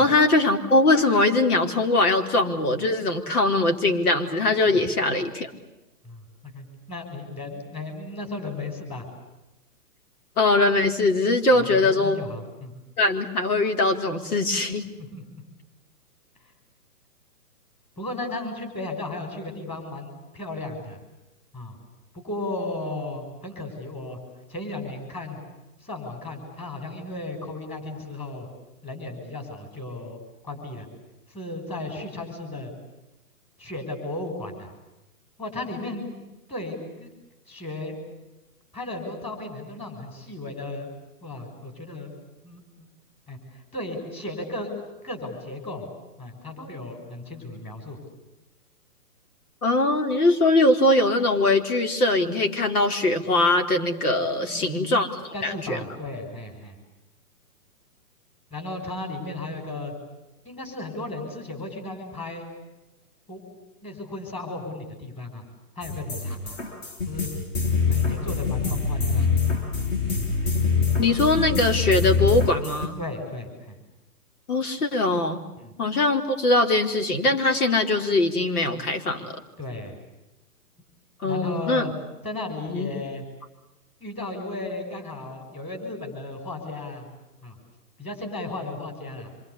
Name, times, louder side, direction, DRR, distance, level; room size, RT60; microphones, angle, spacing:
voice 1, 0.0-5.5 10.4-12.2 13.0-14.9 49.6-55.1 55.4-55.8 71.0-73.0 74.5-75.4 75.8-79.4 81.2-81.9 82.7-82.9, left 2 dB, 70° left, 7 dB, 4.2 m, -21 dB
voice 2, 6.0-9.1 11.5-12.7 15.0-15.2 18.0-21.0 21.5-21.7 22.1-24.2 24.5-25.4 25.8-28.5 28.8-30.9 31.3-32.7 33.6-34.7 35.4-36.1 36.5-37.1 37.5-38.0 38.7-40.9 41.2-42.1 42.4-42.9 43.3-44.7 45.0-45.9 46.2-48.0 54.4-54.9 55.3-56.8 58.5-59.9 60.4-62.5 63.3-63.4 63.8-65.4 65.8-66.6 67.0-67.3 67.9-69.5 73.0-73.8 75.6-75.7 79.6-80.0 81.2-81.9 82.2-83.2 84.0-87.1 87.4-87.6 88.0-89.3, left 2 dB, 15° left, 5 dB, 6.4 m, -35 dB
sound 1, 65.8-72.9, left 5 dB, 35° left, 6.8 m, -24 dB
27.0 x 25.0 x 8.4 m, 1.0 s
hypercardioid pair, 155°, 47 cm